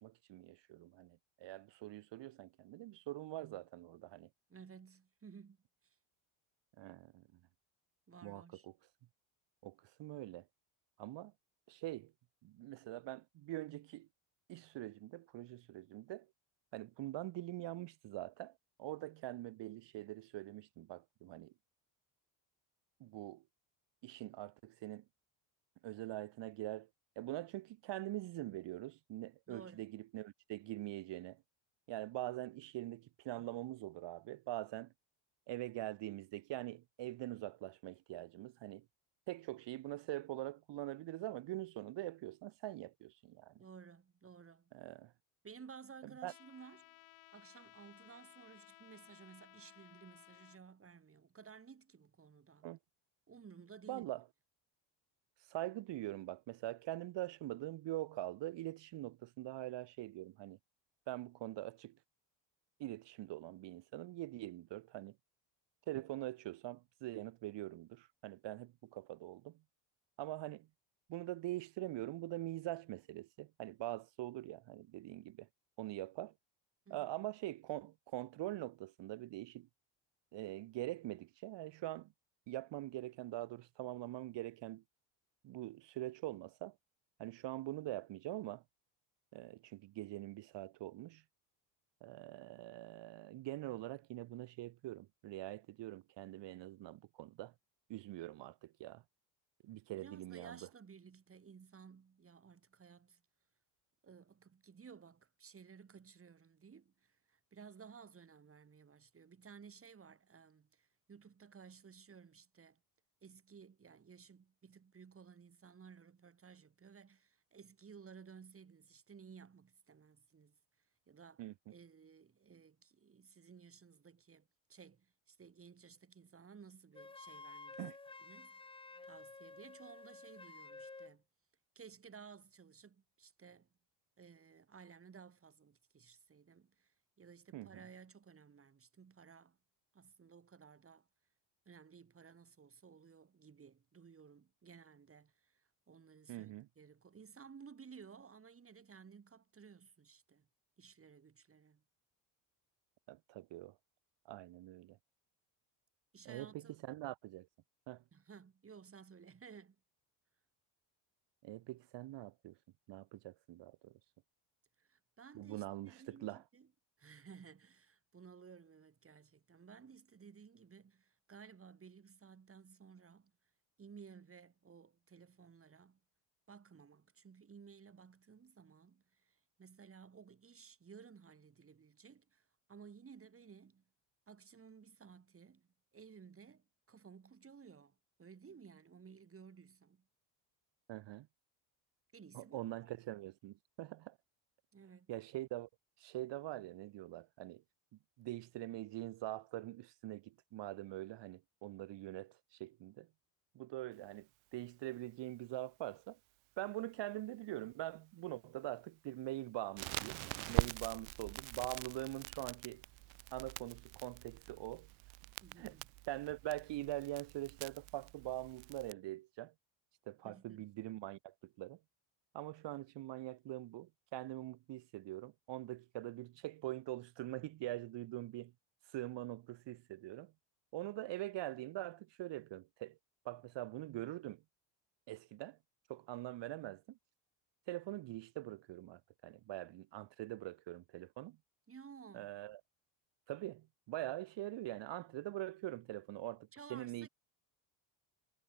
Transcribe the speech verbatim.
konuşmak için mi yaşıyorum? Hani eğer bu soruyu soruyorsan kendine bir sorun var zaten orada hani. Evet. Hı hı. Ee, Var Muhakkak var. o kısım. O kısım öyle. Ama şey mesela ben bir önceki iş sürecimde, proje sürecimde hani bundan dilim yanmıştı zaten. Orada kendime belli şeyleri söylemiştim. Bak dedim hani bu işin artık senin özel hayatına girer. Ya buna çünkü kendimiz izin veriyoruz. Ne Doğru. ölçüde girip ne ölçüde girmeyeceğine. Yani bazen iş yerindeki planlamamız olur abi. Bazen eve geldiğimizdeki yani evden uzaklaşma ihtiyacımız. Hani pek çok şeyi buna sebep olarak kullanabiliriz ama günün sonunda yapıyorsan sen yapıyorsun yani. Doğru. Doğru. Ee, Benim bazı ben arkadaşlarım var. Akşam altıdan sonra hiçbir mesaja, mesela işle ilgili mesaja cevap vermiyor. O kadar net ki bu konuda. hı, Umurumda değil diyor. valla saygı duyuyorum bak. Mesela kendimde aşamadığım bir o kaldı. İletişim noktasında hala şey diyorum hani ben bu konuda açık iletişimde olan bir insanım. yedi yirmi dört hani telefonu açıyorsam size yanıt veriyorumdur. Hani ben hep bu kafada oldum. Ama hani bunu da değiştiremiyorum. Bu da mizaç meselesi. Hani bazısı olur ya hani dediğin gibi onu yapar. Hı Aa, hı. Ama şey kon- kontrol noktasında bir değişik e, gerekmedikçe yani şu an yapmam gereken daha doğrusu tamamlamam gereken bu süreç olmasa hani şu an bunu da yapmayacağım ama e, çünkü gecenin bir saati olmuş. Ee, genel olarak yine buna şey yapıyorum. Riayet ediyorum. Kendimi en azından bu konuda üzmüyorum artık ya. Bir kere Biraz dilim da yandı. yaşla birlikte insan ya artık hayat e, akıp gidiyor, bak bir şeyleri kaçırıyorum deyip biraz daha az önem vermeye başlıyor. Bir tane şey var, em, YouTube'da karşılaşıyorum işte, eski yani yaşı bir tık büyük olan insanlarla röportaj yapıyor ve eski yıllara dönseydiniz işte neyi yapmak istemezsiniz? Ya da Hı hı, e, e, ki- sizin yaşınızdaki şey işte genç yaştaki insanlara nasıl bir şey vermek isterdiniz? Tavsiye diye. Çoğunda şey duyuyorum işte. Keşke daha az çalışıp işte e, ailemle daha fazla vakit geçirseydim. Ya da işte hı hı. paraya çok önem vermiştim. Para aslında o kadar da önemli değil. Para nasıl olsa oluyor gibi duyuyorum genelde onların Hı hı. söyledikleri. ko- İnsan bunu biliyor ama yine de kendini kaptırıyorsun işte işlere güçlere. Ya, tabii o. Aynen öyle. İş E, peki hayatı. sen ne yapacaksın? Heh. Heh, yok sen söyle. E, peki sen ne yapıyorsun? Ne yapacaksın daha doğrusu? Ben Bu de işte dediğin bunalmışlıkla. gibi bunalıyorum, evet, gerçekten. Ben de işte dediğin gibi galiba belli bir saatten sonra e-mail ve o telefonlara bakmamak. Çünkü e-maile baktığım zaman mesela o iş yarın halledilebilecek ama yine de beni akşamın bir saati evimde kafamı kurcalıyor. Öyle değil mi yani, o maili gördüysem? Hı hı. En O- iyisi Ondan bakmam. kaçamıyorsunuz. Ya Evet. şey de şey de var ya ne diyorlar hani değiştiremeyeceğin zaafların üstüne git madem öyle hani onları yönet şeklinde. Bu da öyle hani değiştirebileceğin bir zaaf varsa ben bunu kendimde biliyorum. Ben bu noktada artık bir mail bağımlısıyım. Mail bağımlısı oldum. Bağımlılığımın şu anki ana konusu konteksi o. Kendime belki ilerleyen süreçlerde farklı bağımlılıklar elde edeceğim. İşte farklı bildirim manyaklıkları. Ama şu an için manyaklığım bu. Kendimi mutlu hissediyorum. on dakikada bir checkpoint oluşturma ihtiyacı duyduğum bir sığınma noktası hissediyorum. Onu da eve geldiğimde artık şöyle yapıyorum. Te- Bak mesela bunu görürdüm eskiden. Çok anlam veremezdim. Telefonu girişte bırakıyorum artık. Hani bayağı bir antrede bırakıyorum telefonu. Ya Ee, tabii bayağı işe yarıyor yani. Antrede bırakıyorum telefonu. Artık seninle çalarsa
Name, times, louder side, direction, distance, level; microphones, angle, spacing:
voice 1, 0.0-4.3 6.8-7.4 8.2-8.4 9.6-10.5 11.0-11.3 11.7-12.1 12.4-14.1 14.5-16.3 16.7-18.5 18.8-21.5 23.0-23.4 24.0-25.0 25.8-26.9 27.2-31.4 31.9-34.9 35.5-38.9 39.3-43.6 44.7-45.1 46.0-46.3 52.6-52.8 53.9-54.2 55.5-60.6 61.1-62.0 62.8-65.2 65.9-69.6 70.2-70.7 71.1-75.5 75.8-76.3 76.9-79.7 80.3-82.1 82.5-84.8 85.4-86.8 87.2-88.6 89.3-91.2 92.0-97.5 97.9-99.0 99.6-100.6 121.4-121.5 127.8-128.0 137.5-137.8 146.3-146.7 153.1-153.8 154.3-155.0 156.2-157.5 157.9-158.0 161.4-162.6 162.9-164.0 165.3-166.4 190.9-191.3 192.3-194.2 195.1-195.7 196.0-197.6 198.2-203.1 203.5-206.2 206.6-212.8 213.3-214.9 215.6-215.8 216.1-219.5 220.1-221.8 222.3-228.5 228.9-230.3 230.7-233.0 233.2-234.4 235.1-235.6 235.9-237.0 237.7-241.4 242.1-242.6 243.3-247.1, right 16 dB, 60° right, 2.5 m, -44 dB
voice 2, 4.5-5.6 5.8-6.0 8.1-8.7 29.5-29.9 43.5-44.7 45.4-47.0 47.3-52.7 53.3-54.0 76.9-77.1 100.0-103.2 104.0-112.8 113.2-120.5 121.1-121.4 121.7-127.8 128.2-128.6 129.0-131.2 131.7-133.7 134.2-139.6 139.9-141.1 141.6-150.5 150.8-151.8 156.1-156.8 158.1-159.8 164.8-166.7 167.0-173.3 173.8-176.0 176.5-183.8 184.3-190.0 192.1-192.6 194.7-195.1 215.4-215.8 220.2-220.7 241.7-242.3 246.5-247.1, right 6 dB, 30° right, 5.1 m, -57 dB
Trumpet, 46.3-50.6, left 19 dB, 75° left, 7.6 m, -60 dB
Wind instrument woodwind instrument, 126.9-131.1, left 3 dB, 10° left, 1.1 m, -52 dB
Crackle, 209.8-218.9, right 26 dB, 75° right, 0.8 m, -43 dB
cardioid pair, 135°, 48 cm